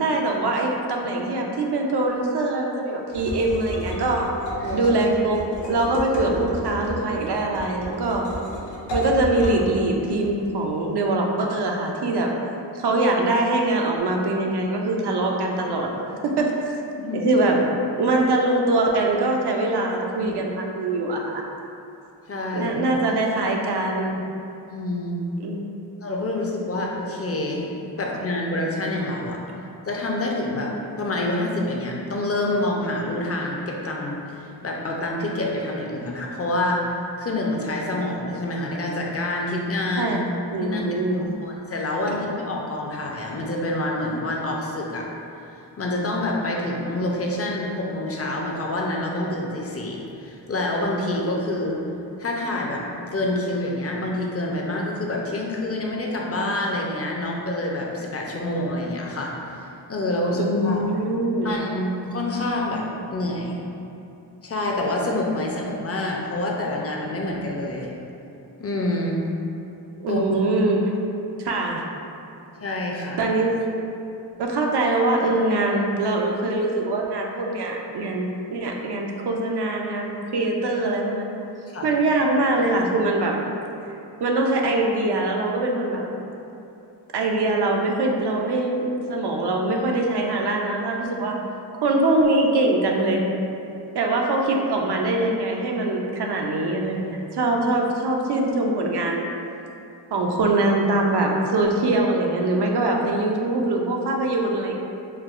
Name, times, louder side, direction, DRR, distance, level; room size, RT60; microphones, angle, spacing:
voice 1, 0.0-4.3 4.7-5.4 5.7-8.2 8.9-12.3 12.7-15.9 16.2-16.8 17.1-21.4 22.5-24.2 25.4-25.6 40.0-40.2 40.5-41.2 60.4-61.6 70.0-70.8 71.4-71.8 73.2-73.6 74.4-81.3 81.8-83.4 84.2-86.1 87.1-91.4 91.8-93.2 93.9-99.3 100.1-104.8, right 2 dB, 70° right, 0 dB, 0.5 m, -23 dB
sound 1, 3.1-11.0, equal, 75° left, 0.7 m, -33 dB
voice 2, 4.6-4.9 16.9-17.3 22.3-22.7 24.7-25.3 26.0-29.4 29.8-34.2 34.6-36.9 37.2-40.1 40.5-45.1 45.8-51.8 52.2-59.3 59.9-60.9 61.4-62.9 63.1-63.6 64.4-67.9 68.6-69.2 70.1-70.4 72.6-73.2 81.7-81.9, left 1 dB, 35° left, -1 dB, 0.5 m, -27 dB
4.4 x 2.0 x 2.4 m, 2.8 s
cardioid pair, 50°, 42 cm